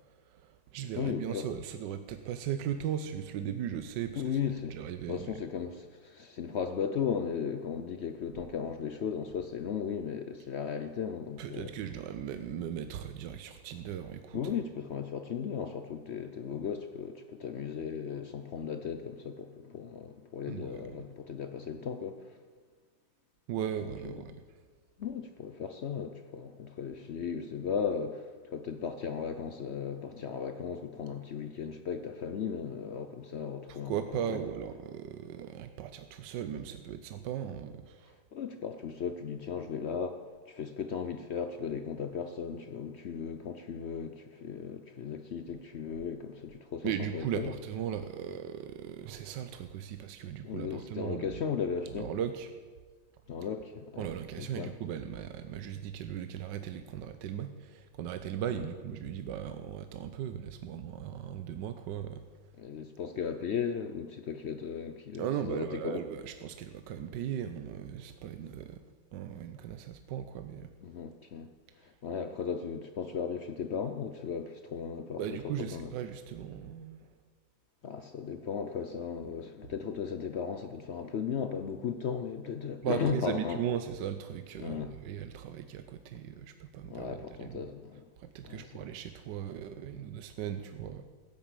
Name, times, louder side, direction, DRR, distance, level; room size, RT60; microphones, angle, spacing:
voice 1, 0.3-4.4 4.7-5.3 11.4-14.5 20.5-20.8 23.5-24.3 33.7-38.2 46.8-51.3 52.0-52.5 54.0-62.2 65.2-68.8 69.1-70.7 75.2-77.1 82.8-87.6 88.2-91.0, right 9 dB, 75° right, 9 dB, 1.3 m, -37 dB
voice 2, 1.0-1.5 4.2-4.8 5.1-11.7 14.3-22.3 24.0-24.1 25.0-34.4 38.3-40.2 40.5-47.5 50.4-52.1 53.3-54.1 54.4-54.7 58.5-58.6 62.6-66.0 70.8-71.5 71.8-75.9 77.8-83.6 84.6-84.9 86.8-88.0 88.4-88.9, left 7 dB, 80° left, 8 dB, 0.6 m, -36 dB
15.0 x 9.3 x 8.2 m, 1.5 s
omnidirectional pair, 2.0 m